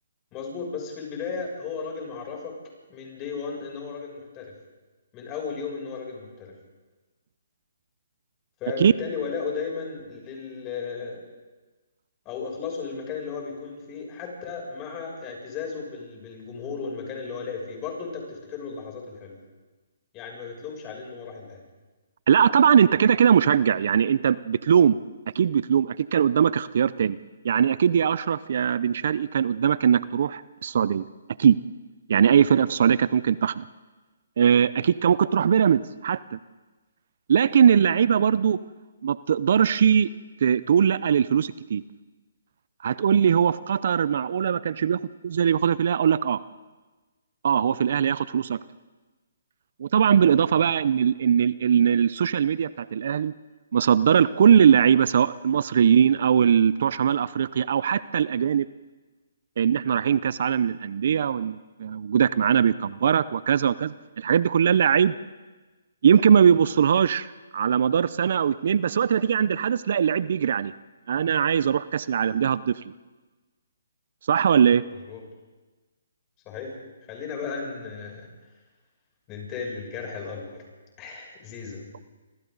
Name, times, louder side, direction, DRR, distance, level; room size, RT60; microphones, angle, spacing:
voice 1, 0.3-2.6 2.9-4.5 5.1-6.6 8.6-11.2 12.3-19.4 20.1-21.6 50.5-50.7 74.9-75.2 76.5-76.8 77.1-78.3 79.3-80.6 81.0-81.9, left 5 dB, 25° left, 0 dB, 7.3 m, -35 dB
voice 2, 22.3-25.0 25.3-27.2 27.4-31.0 31.4-31.6 32.1-33.6 34.4-36.4 37.3-38.6 39.0-40.1 40.4-41.8 42.8-46.4 47.4-48.6 49.8-53.3 53.7-58.7 59.6-65.2 66.0-67.3 67.5-70.7 71.1-72.8 74.3-74.8, right 8 dB, 55° right, 17 dB, 0.6 m, -21 dB
28.5 x 26.5 x 4.0 m, 1.2 s
hypercardioid pair, 145°, 0 cm